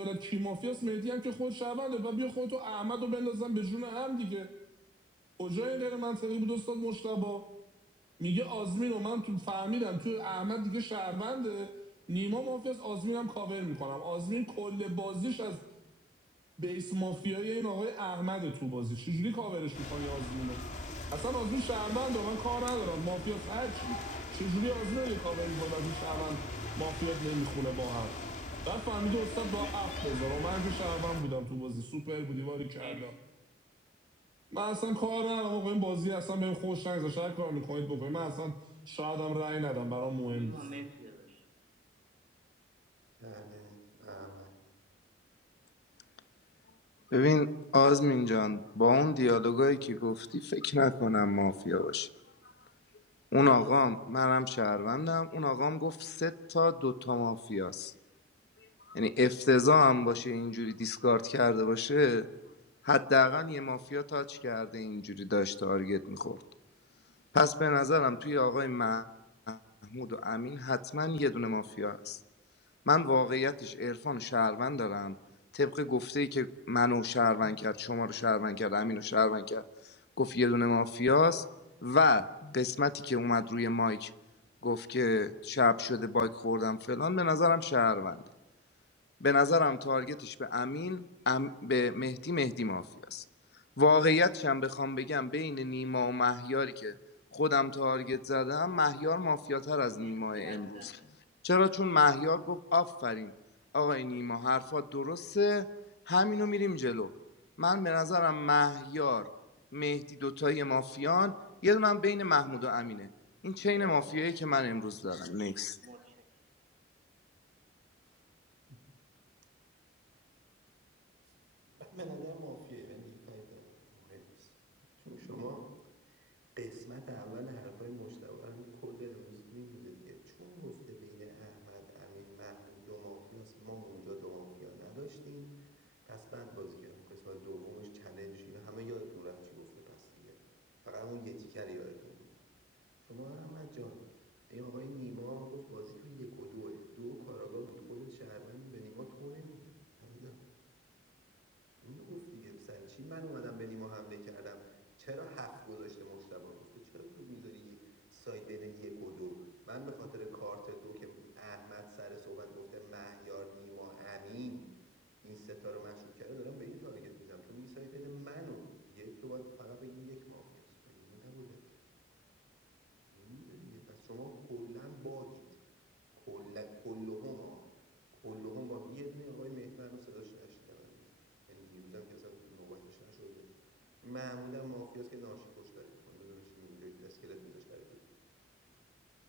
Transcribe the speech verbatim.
کی مافیاس مهدی هم که خود شهرونده و بیا خودتو احمد رو بندازم به جون هم دیگه. کجای غیر منطقی بود استاد مجتبی؟ میگه آزمین رو من تو فهمیدم تو احمد دیگه شهرونده، نیما مافیاس، آزمین هم کاور میکنم. آزمین کل بازیش از بیس مافیای این آقای احمد تو بازی. چجوری کاورش میکنی آزمین رو؟ اصلا آزمین شهرونده، من کار ندارم مافیاس هرچی، چجوری آزمین رو کاور میکنه از این شهروند مافیات نمیخونه با هم؟ بعد فهمیده استاد با اف بذار و من که شهروند بودم تو بازی. سوپر بودی واری کردم. من اصلا کار ندارم آقا، این بازی اصلا بهم خوش نگذشت. هر کار میکنید بکنید، من اصلا شایدم رأی ندم، برام مهم نیست. ببین آزمین جان، با اون دیالوگایی که گفتی فکر نکنم مافیا باشه. اون آقام منم شهروندم، اون آقام گفت سه تا دوتا مافیاست. یعنی افتضاح هم باشه اینجوری دیسکارد کرده باشه، حداقل یه مافیا تاچ کرده اینجوری داشت تارگت میخورد. پس به نظرم توی آقای محمود و امین حتما یه دونه مافیا هست. من واقعیتش عرفان شهروند دارم، طبق گفته‌ای که منو شهروند کرد، شما رو شهروند کرد، امین رو شهروند کرد، گفت یه دونه مافیاست. و قسمتی که اومد روی مایک گفت که شب شده باگ خوردم فلان، به نظرم شهروند. به نظرم تارگتش به امین ام به مهدی مهدی مافیاست. واقعیتش هم بخوام بگم بین نیما و مهیاری که خودم تارگت زدم، مهیار مافیاتر از نیما امروز. چرا؟ چون مهیار گفت آفرین آقای نیما حرفات درسته، همینو میریم جلو. من به نظرم مهیار مهدی دوتایی مافیان، یه دونم بین محمود و امینه. این چین مافیایی که من امروز دارم. نیکست. من نظر مافیایی ولی کاری دارم مهم نیست، چون شما قسمت اول حرفای مجتبی رو کل امروز میبوده دیگه. چون گفته بین احمد امین محمود دو مافیاست، ما اونجا دو مافیا نداشتیم، پس بعد بازی کردیم. قسمت دومش چالش اینا همه یادتون رفت چی گفته، پس دیگه فقط اون یه تیکر یادتون بود. شما احمد جان، این آقای نیما گفت بازی تو یک و دوه، دو کاراگاه بود، خودت شهروندی، به نیما تو نمیده عزیزم. اینو گفت دیگه. سر چی من اومدم به نیما حمله کردم؟ چرا هفت گذاشته مجتبی؟ گفته چرا تو میذاری ساید بین یک و دو؟ من به خاطر کارت دو که احمد سر صحبت گفته مهیار نیما امین این ستا رو مشروع کرده، دارم به این تارگت میزنم. تو میگی ساید بین من و یک رو باید فقط بگیم یک مافیاست، مگه این نبوده؟ این بوده دیگه. پس شما کلا باگید، کلا کلهم کلهم با یه دونه آقای مهدی رو صداش نشنیدم، یعنی دیروزم که اصلا نوبتش نشده. محمود هم مافیاست که ناشی کش داره میکنه، بذارش اینجوری اسکلت میذاش برای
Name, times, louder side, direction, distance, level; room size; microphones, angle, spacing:
voice 1, 0.0-4.5 5.4-7.5 8.2-11.7 12.1-15.6 16.6-20.6 21.1-24.0 24.3-26.4 26.8-28.1 28.7-33.1 34.5-38.5 38.9-40.6, right 1 dB, 25° right, 1.1 m, -35 dB
sound 1, 19.7-31.2, left 2 dB, 45° left, 3.1 m, -40 dB
voice 2, 32.7-33.1 40.2-41.4 99.9-101.1 113.6-114.3 115.8-116.2, right 2 dB, 45° right, 4.3 m, -48 dB
voice 3, 43.2-44.5 118.7-118.8 121.7-124.5 125.0-125.7 126.2-135.7 136.1-140.4 140.8-142.3 143.1-144.0 144.5-149.7 150.0-150.4 151.8-157.8 158.1-164.7 165.2-171.6 173.1-175.4 176.3-177.6 178.2-181.0 181.5-183.5 184.0-188.0, right 1 dB, 80° right, 4.2 m, -48 dB
voice 4, 47.1-47.5 47.7-52.1 53.3-57.9 58.9-62.3 62.8-66.4 67.3-69.0 69.5-69.6 69.9-72.2 72.9-75.1 75.5-79.6 80.2-81.4 81.8-84.1 84.6-88.2 89.2-92.8 93.1-93.2 93.8-96.9 97.3-100.8 101.4-103.3 103.7-105.7 106.1-107.1 107.6-109.2 109.7-111.3 111.6-113.1 113.4-115.8, left 3 dB, 65° left, 1.1 m, -29 dB
28.5 x 19.5 x 9.4 m
head